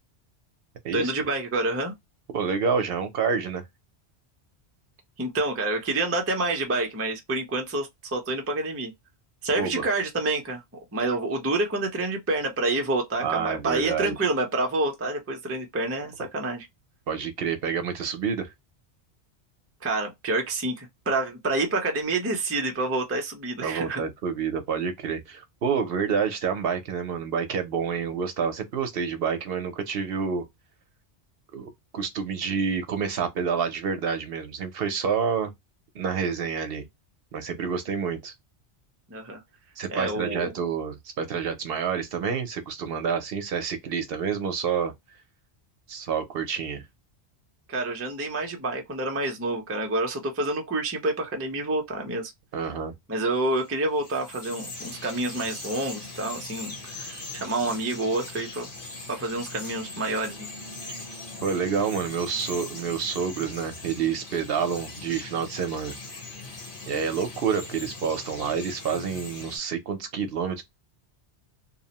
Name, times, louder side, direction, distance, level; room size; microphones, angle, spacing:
voice 1, 0.9-1.9 5.2-8.9 9.4-10.6 10.9-16.7 19.8-24.0 39.1-39.4 39.9-40.5 47.7-52.3 53.1-58.7 59.1-60.5, right 2 dB, 20° right, 0.4 m, -28 dB
voice 2, 2.3-3.6 9.6-9.8 13.2-14.1 17.1-18.5 23.6-30.4 31.5-35.5 35.9-36.9 37.3-38.3 39.8-44.9 45.9-46.8 52.5-52.9 61.4-65.9 66.9-70.6, right 6 dB, 65° right, 0.7 m, -28 dB
Bird vocalization bird call bird song, 53.4-69.6, left 3 dB, 50° left, 1.0 m, -40 dB
2.8 x 2.0 x 2.7 m
omnidirectional pair, 1.2 m